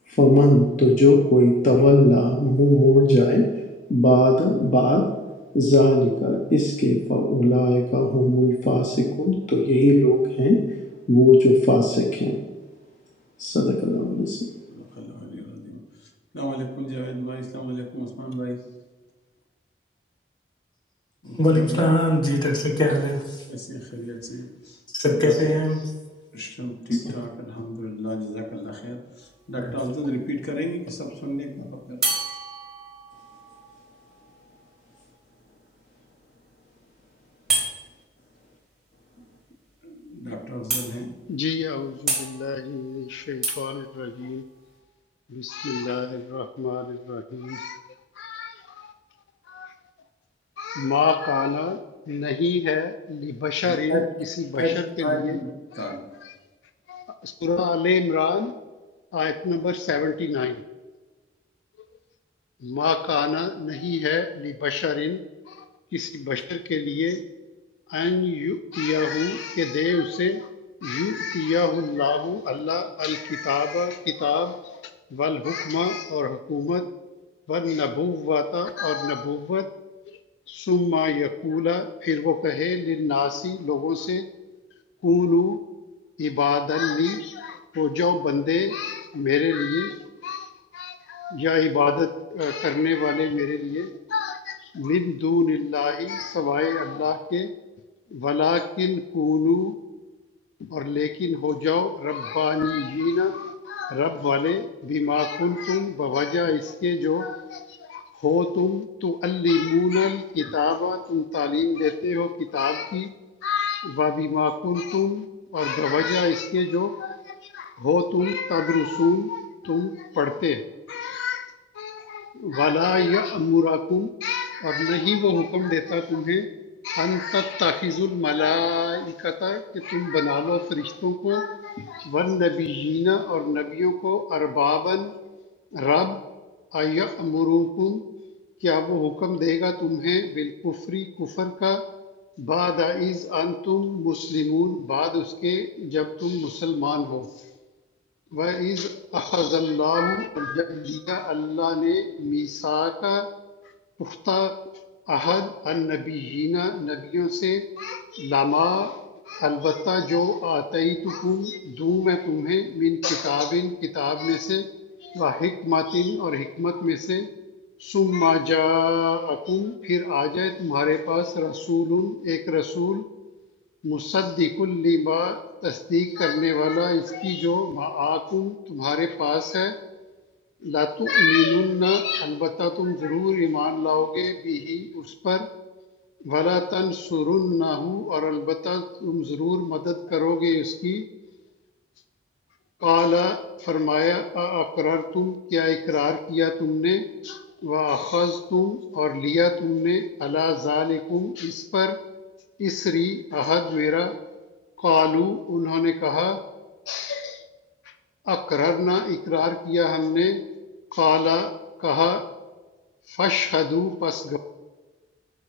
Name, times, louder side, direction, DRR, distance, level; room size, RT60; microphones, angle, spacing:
voice 1, 0.1-3.4 3.9-5.1 5.5-10.6 11.1-12.4 13.4-14.4, left 1 dB, 45° left, 1 dB, 0.6 m, -18 dB
voice 2, 14.7-15.8 16.3-18.6 21.2-21.8 23.5-24.8 25.2-25.3 26.3-32.0 39.8-41.1 53.9-54.0 54.5-54.7 55.0-55.5 55.8-56.0, equal, 65° left, 2 dB, 1.2 m, -31 dB
voice 3, 21.3-23.5 24.9-25.9 29.6-29.7, left 1 dB, 25° left, 1 dB, 1.0 m, -21 dB
sound 1, 29.2-29.7 32.0-35.7 37.5-37.7 39.7-39.8 40.1-40.2 40.7-41.3 42.1-44.8, right 2 dB, 5° right, 2.4 m, -31 dB
voice 4, 41.3-44.4 45.3-47.8 48.2-48.9 49.5-49.7 50.6-51.8 52.1-55.4 55.8-56.0 56.2-56.3 56.9-58.5 59.1-60.6 62.6-65.2 65.5-65.7 65.9-67.2 67.9-70.5 70.8-74.8 75.1-76.8 77.5-79.6 80.1-80.2 80.5-84.2 85.0-85.6 86.2-97.5 98.1-99.7 100.6-113.1 113.4-115.3 115.5-120.6 120.9-126.5 126.8-135.1 135.7-136.2 136.7-138.0 138.6-141.8 142.4-147.4 148.3-153.3 154.0-154.6 155.1-159.0 159.3-164.7 165.0-167.3 167.8-173.0 173.8-179.8 180.6-185.5 186.2-191.0 192.8-202.0 202.6-204.2 204.8-206.4 206.9-207.4 207.9-208.0 208.3-210.4 210.9-211.5 211.8-212.3 213.1-214.4, left 5 dB, 85° left, 11 dB, 0.3 m, -24 dB
12.5 x 4.7 x 3.1 m, 1.2 s
head